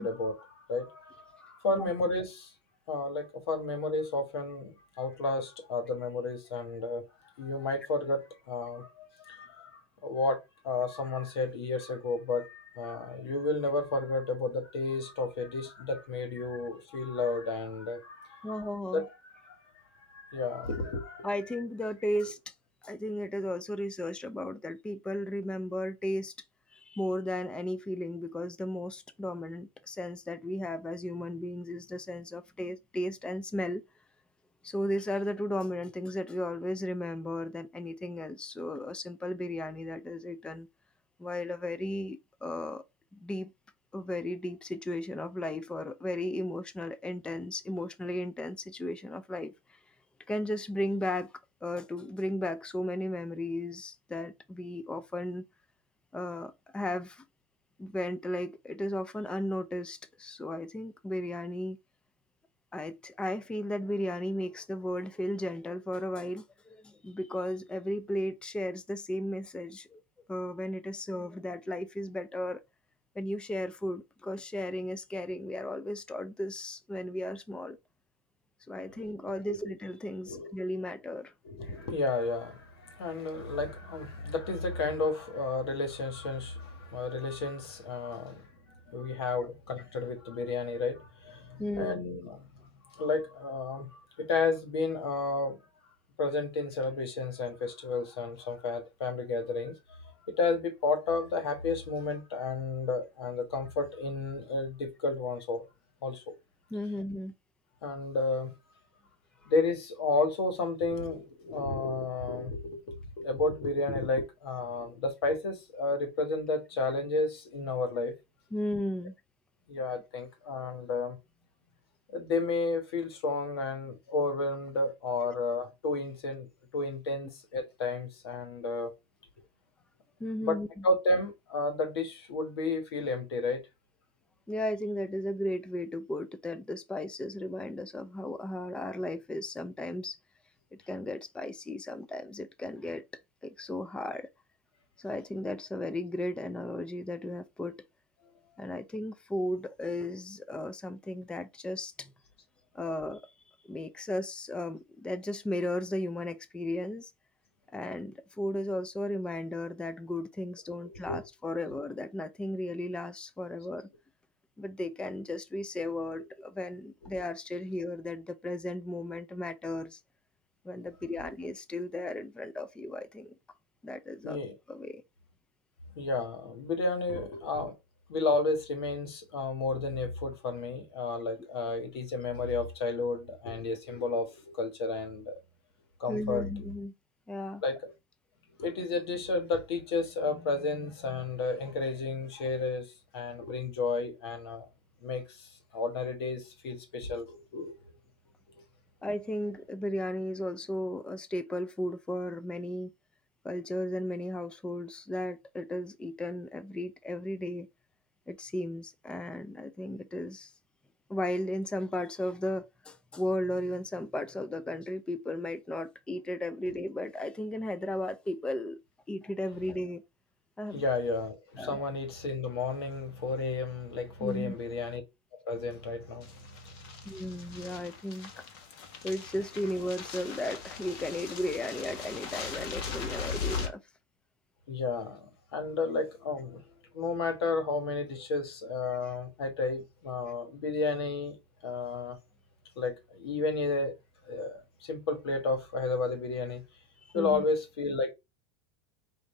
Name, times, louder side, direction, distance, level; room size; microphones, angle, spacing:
voice 1, 0.0-2.5 2.9-7.1 7.4-10.4 10.6-18.5 18.9-19.1 19.4-19.6 20.1-21.3 80.3-80.5 81.4-88.5 88.9-93.9 94.2-95.6 96.2-99.8 100.3-105.6 106.0-106.2 107.8-108.5 109.4-118.1 119.7-121.2 122.1-128.9 130.4-130.6 130.8-133.7 160.8-161.2 174.2-174.5 175.9-177.8 178.1-185.4 186.0-186.4 187.6-187.9 188.6-194.7 195.0-197.8 220.7-225.0 225.3-226.9 234.7-236.6 236.9-241.4 241.6-242.2 242.8-243.9 244.3-246.6 247.1-248.1, left 3 dB, 85° left, 1.5 m, -32 dB
voice 2, 18.4-19.1 21.2-22.5 22.8-26.3 26.7-33.8 34.6-40.7 41.2-42.8 43.1-43.5 43.9-49.8 50.3-51.3 51.6-55.4 56.1-57.2 57.8-61.8 62.7-70.0 70.3-72.6 73.2-77.8 78.7-81.3 91.6-91.9 106.7-107.3 118.5-119.1 130.2-130.8 134.5-140.2 140.7-143.0 143.4-144.3 145.0-147.8 148.6-152.1 152.7-153.3 153.6-157.1 157.7-163.9 164.6-170.0 170.6-173.3 173.8-174.4 174.7-175.0 186.1-186.9 187.3-187.6 199.0-202.9 203.4-207.7 208.3-210.5 211.1-218.8 219.1-220.0 220.6-220.8 221.6-221.8 224.2-224.5 227.1-228.4 229.0-233.8 247.0-247.4, left 1 dB, 10° left, 0.4 m, -35 dB
sound 1, 226.2-233.7, left 5 dB, 60° left, 1.3 m, -39 dB
5.1 x 2.6 x 3.2 m
supercardioid pair, 115°, 13 cm